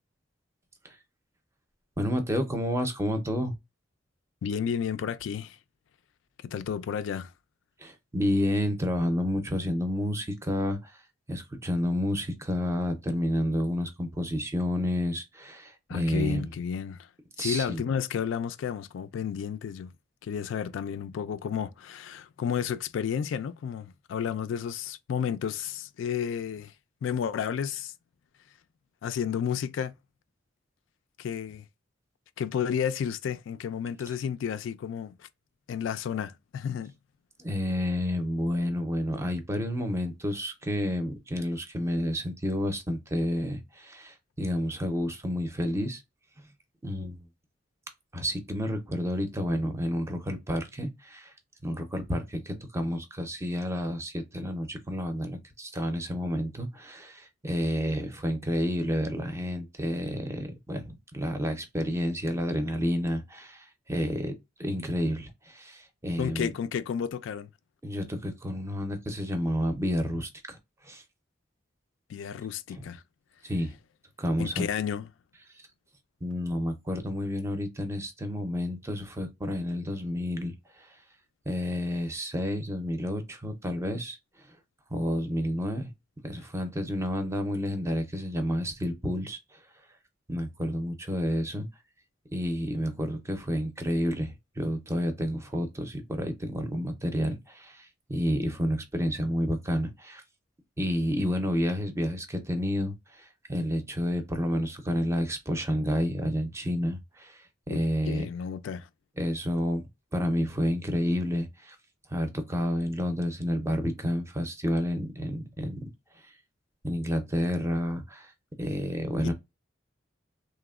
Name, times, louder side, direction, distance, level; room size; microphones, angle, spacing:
voice 1, 2.0-3.5 7.8-11.0 11.3-16.5 17.4-17.8 37.4-46.0 46.8-47.3 48.1-51.3 51.6-64.3 64.6-66.5 67.8-70.6 70.8-71.0 72.8-72.9 73.4-73.7 74.2-74.7 76.2-80.9 81.5-84.2 84.9-85.9 86.2-89.4 90.3-91.7 92.3-100.2 100.8-107.4 107.7-108.3 109.2-109.8 110.1-111.8 112.1-115.8 116.8-118.3 118.6-119.3, equal, 15° right, 0.5 m, -30 dB
voice 2, 4.4-5.6 6.4-7.3 15.9-17.1 17.4-19.9 20.2-26.7 27.0-27.9 29.0-29.9 31.2-31.7 32.4-35.3 35.7-36.9 66.2-67.5 72.1-73.0 74.4-75.1 107.7-107.8 108.1-108.9 119.2-119.3, left 8 dB, 90° left, 0.3 m, -32 dB
3.0 x 2.1 x 2.3 m
head